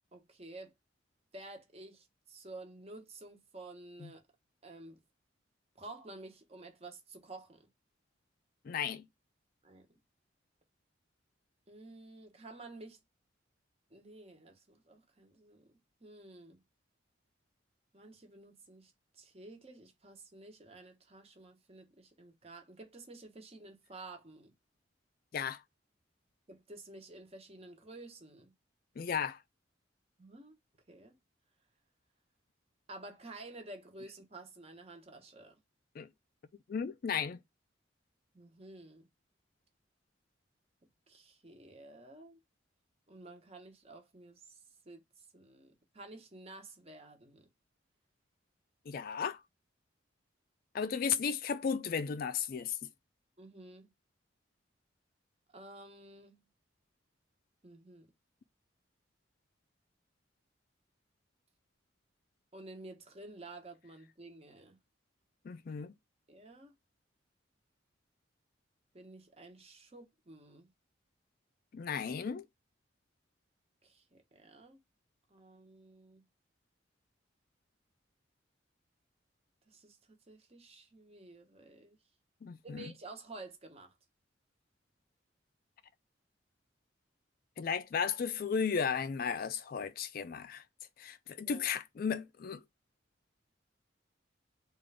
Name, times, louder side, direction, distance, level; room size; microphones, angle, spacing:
voice 1, 0.1-0.7 1.3-4.2 4.6-5.0 5.7-7.7 9.6-10.0 11.7-13.0 13.9-16.6 17.9-24.5 26.5-28.5 30.2-30.6 30.9-31.2 32.9-35.6 38.3-39.1 41.1-42.4 43.1-44.6 44.8-47.5 53.4-53.9 55.5-56.5 57.6-58.1 62.5-64.8 66.3-66.7 68.9-70.7 73.8-74.8 75.3-76.2 79.7-80.0 80.3-82.0 82.6-84.0 91.4-91.7, right 2 dB, 35° right, 1.0 m, -51 dB
voice 2, 8.7-9.1 25.3-25.6 29.0-29.4 36.0-36.1 36.7-37.4 48.9-49.4 50.7-52.8 65.4-65.9 71.7-72.5 82.4-82.8 87.6-90.6 91.0-92.6, left 6 dB, 50° left, 0.3 m, -34 dB
3.7 x 2.5 x 3.2 m
head